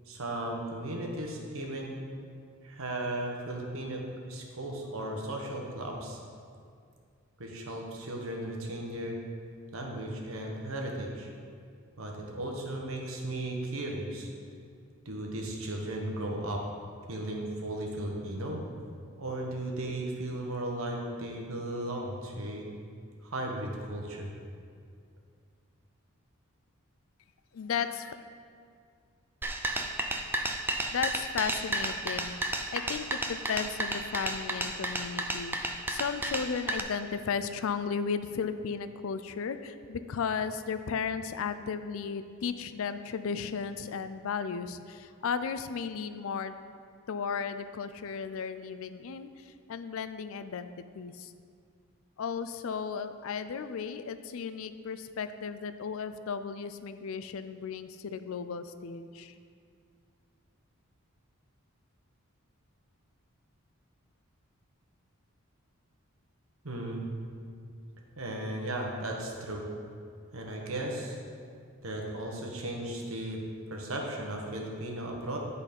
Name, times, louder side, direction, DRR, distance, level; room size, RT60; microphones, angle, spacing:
voice 1, 0.1-1.9 2.6-4.0 4.3-6.2 7.4-9.2 9.7-11.3 12.0-14.3 15.0-16.6 17.1-18.6 19.2-22.7 23.2-24.3 66.6-67.0 68.2-69.6 70.3-71.2 71.8-73.4 73.7-75.4, right 1 dB, 70° right, 0 dB, 1.2 m, -36 dB
voice 2, 27.5-28.1 30.9-32.4 32.7-35.6 35.9-46.5 47.1-50.7 50.9-51.3 52.2-59.3, left 6 dB, 65° left, 11 dB, 0.4 m, -35 dB
sound 1, 29.4-36.8, right 1 dB, 10° right, 0.3 m, -32 dB
10.5 x 4.1 x 5.2 m, 2.2 s
head